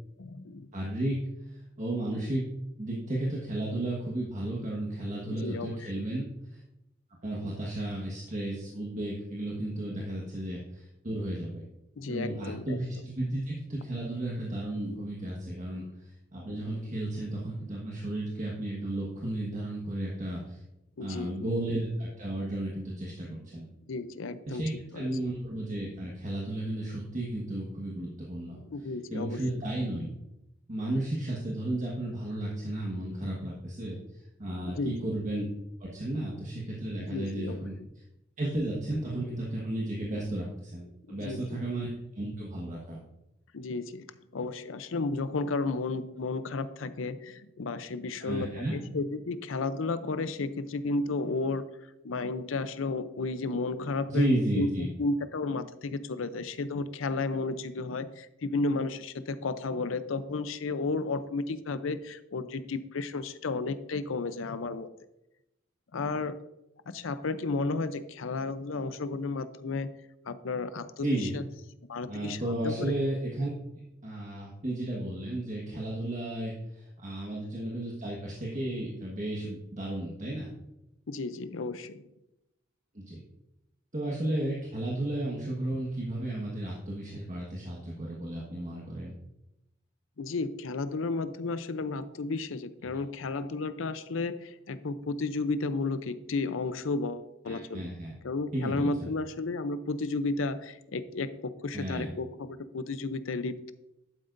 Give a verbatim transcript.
শারীরিক ও মানসিক দিক থেকে তো খেলাধুলা খুবই ভালো। কারণ খেলাধুলা জি, যতই অবশ্যই। খেলবেন, আপনার হতাশা, স্ট্রেস, উদ্বেগ এগুলো কিন্তু দেখা যাচ্ছে যে দূর হয়ে যাবে। জি, তো একদম, একদম। আত্মবিশ্বাস বৃদ্ধিতে কিন্তু খেলাধুলার একটা দারুণ ভূমিকা আছে। কারণ আপনি যখন খেলছেন তখন কিন্তু আপনার শরীরকে আপনি একদম লক্ষ্য নির্ধারণ করে একটা আ জি, গোলের একটা অর্জনের কিন্তু চেষ্টা করছেন। জি, জি, তো একদম সেই ঠিক ক্ষেত্রে আমি বলেছেন। মনে করব যে আ খেলাধুলা কিন্তু সত্যিই কিন্তু খুবই গুরুত্বপূর্ণ। জি, জি, এবং শুধু অবশ্যই। তাই নয়, মানসিক স্বাস্থ্যে ধরুন যে আপনার ভালো লাগছে না, মন খারাপ লাগতেছে, আ জি, কি জি, করবেন পারছেন না। তো সেক্ষেত্রে দেখা জি, যায় জি, যে যখন অবশ্যই। খেলতে যাচ্ছেন তখন কিন্তু আপনি আপনার নিজেকে ব্যস্ত রাখতেছেন। তো জি, ব্যস্ত জি। থাকা মানে মনকেও ভালো রাখা। জি, জি। অবশ্যই। আসলে যখন কারো মন মন খারাপ থাকে বা সে বিষণ্ণ হ্যাঁ, হ্যাঁ। থাকে, সে যদি খেলাধুলা করে সেক্ষেত্রে কিন্তু ওর মাইন্ডটা আসলে ও ওই যে মন জি, খারাপের জি, চিন জি। চিন্তাটা ওর মাথা থেকে চলে যায়। সে তখন খেলায় মনোযোগী হয়। বিভিন্ন মানুষের সাথে কথা বলে। তখন সে ওর অটোমেটিক ভাবে ওর যে ডিপ্রেশন সেটা অনেকটাই কমে যায় আমার মতে। আর আচ্ছা আপনার কি মনে হয় যে খেলাধুলায় অংশগ্রহণের মাধ্যমে আপনার জি। আত্মবিশ্বাস আ বাড়াতে কি তো সাহায্য আসলে করে? এখানে আ আপনি যেটা বললেন যে খেলাধুলায় আ আমাদের জন্য কিন্তু চারিপাশ থেকেই আ বেশ দারুণ, তাই না? জি, জি, অবশ্যই। জি। তো আসলে খেলাধুলায় অংশগ্রহণ কিভাবে আমাদের আত্মবিশ্বাস বাড়াতে সাহায্য করে বলে আপনি মনে করেন? জি, খেলাধুলার মাধ্যমে আসলে আমরা আত্মবিশ্বাসী কারণ খেলাধুলাটা আসলে এখন প্রতিযোগিতামূলক একটি অংশ বলা হ্যাঁ, চলে। হ্যাঁ, হ্যাঁ। কারণ ঠিকই খেলার বলেছেন। মাধ্যমে আসলে আমরা প্রতিযোগিতা এক এক পক্ষের সাথে হ্যাঁ, আরেক পক্ষ আমরা একটা প্রতিযোগিতায় লিপ্ত।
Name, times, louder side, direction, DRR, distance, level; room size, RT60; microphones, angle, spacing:
voice 1, 0.2-0.7 5.3-6.0 12.0-12.8 21.0-21.5 23.9-24.6 24.9-25.0 28.7-29.4 34.8-35.1 37.1-37.6 41.1-41.6 43.5-51.7 52.0-54.3 54.5-64.9 65.9-66.4 66.9-69.9 70.3-71.4 71.9-72.9 81.1-82.0 90.2-97.8 98.2-103.7, left 3 dB, 85° left, 12 dB, 0.6 m, -33 dB
voice 2, 0.7-1.2 1.5-2.5 2.8-6.6 7.2-11.6 12.1-15.8 16.3-20.6 21.0-23.7 24.5-28.6 29.1-30.1 30.7-34.0 34.4-35.4 35.8-37.8 38.4-41.9 42.1-43.0 48.2-48.7 54.1-54.9 71.0-71.3 72.1-73.5 74.0-80.5 82.9-83.2 83.9-89.1 97.5-98.1 98.5-99.1 101.7-102.1, right 1 dB, 40° right, -4 dB, 1.5 m, -33 dB
11.5 x 8.8 x 2.6 m, 0.90 s
head